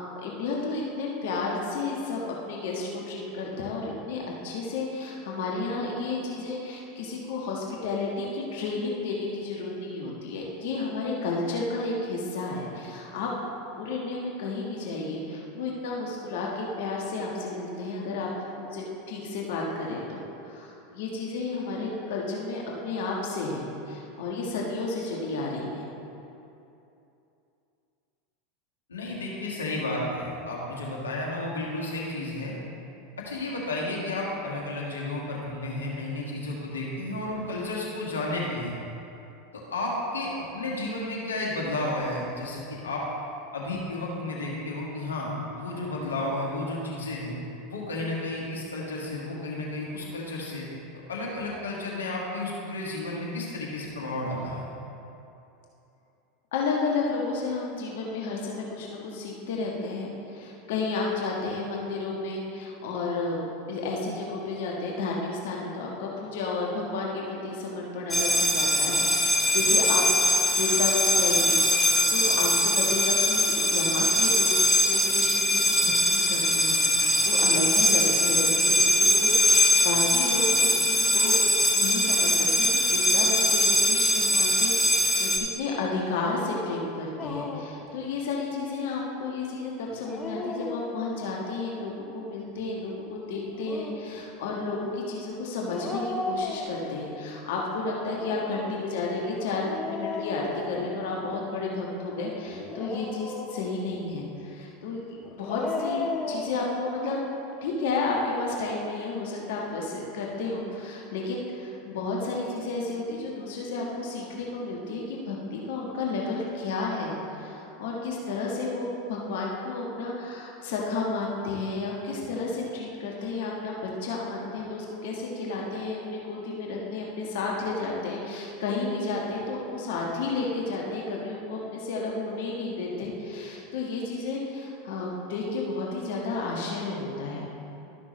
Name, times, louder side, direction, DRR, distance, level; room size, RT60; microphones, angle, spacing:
voice 1, 0.2-13.3 13.8-18.3 18.6-25.8 56.5-71.6 72.1-74.5 74.8-81.4 81.7-107.2 107.6-137.5, left 3 dB, 70° left, -3 dB, 1.4 m, -32 dB
voice 2, 28.9-32.5 33.2-38.7 39.5-43.0 43.5-47.4 47.7-50.6 51.1-54.6, left 2 dB, 85° left, -3 dB, 1.8 m, -32 dB
sound 1, 68.1-85.4, left 1 dB, ahead, 1.0 m, -22 dB
Dog, 87.2-87.8 89.9-91.3 93.4-94.1 95.7-97.1 98.1-101.2 102.5-103.9 105.2-106.6, left 3 dB, 20° left, 1.1 m, -35 dB
13.0 x 6.0 x 3.2 m, 2.8 s
hypercardioid pair, 90°, 0 cm